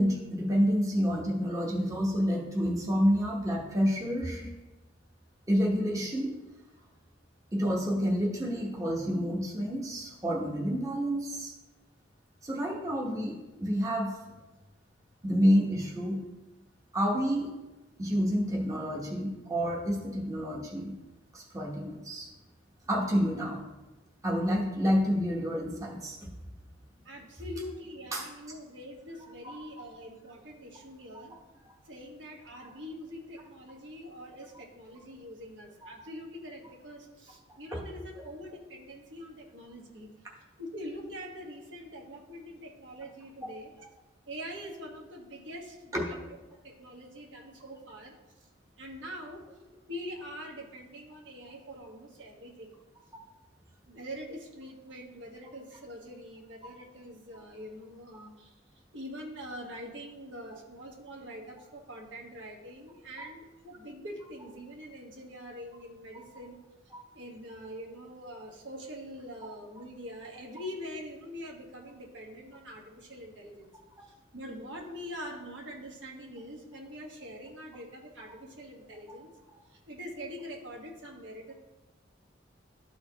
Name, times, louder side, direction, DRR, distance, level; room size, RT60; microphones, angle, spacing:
voice 1, 0.0-4.6 5.5-6.3 7.5-11.5 12.4-14.1 15.2-16.3 16.9-17.5 18.0-20.9 21.3-22.3 22.9-23.6 24.2-26.3 28.1-28.2 29.4-29.6 35.8-35.9 37.7-37.8 45.9-46.1 63.2-63.3, equal, 15° right, -1 dB, 0.9 m, -29 dB
voice 2, 27.0-31.3 31.8-40.1 40.6-43.7 44.3-46.4 46.6-48.1 48.8-49.4 49.9-52.7 53.8-58.5 58.9-66.6 67.1-73.7 74.0-79.3 79.9-81.5, equal, 70° right, -1 dB, 1.4 m, -44 dB
12.5 x 4.3 x 2.9 m, 1.1 s
head